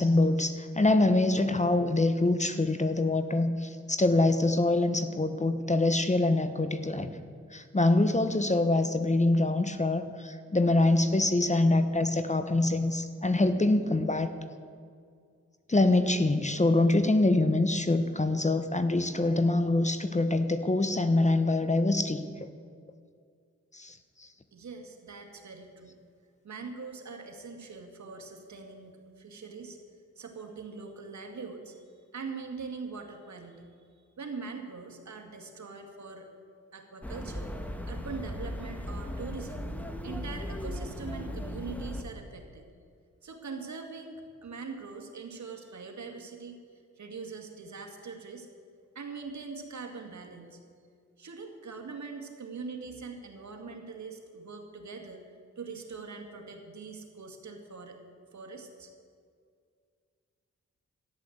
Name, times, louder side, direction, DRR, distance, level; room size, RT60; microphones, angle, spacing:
voice 1, 0.0-7.2 7.5-14.3 15.7-22.3 23.7-24.3, left 2 dB, 25° left, 10 dB, 1.1 m, -25 dB
voice 2, 24.5-26.0 26.4-29.8 30.2-31.9 32.1-33.7 34.2-36.3 36.7-37.6 37.9-39.7 40.0-42.7 43.2-46.6 47.0-48.5 49.0-50.6 51.2-55.2 55.6-58.0 58.3-58.9, right 4 dB, 70° right, 3 dB, 2.1 m, -42 dB
sound 1, 37.0-42.0, left 1 dB, 5° left, 1.7 m, -37 dB
13.0 x 10.5 x 7.9 m, 2.2 s
cardioid pair, 50°, 30 cm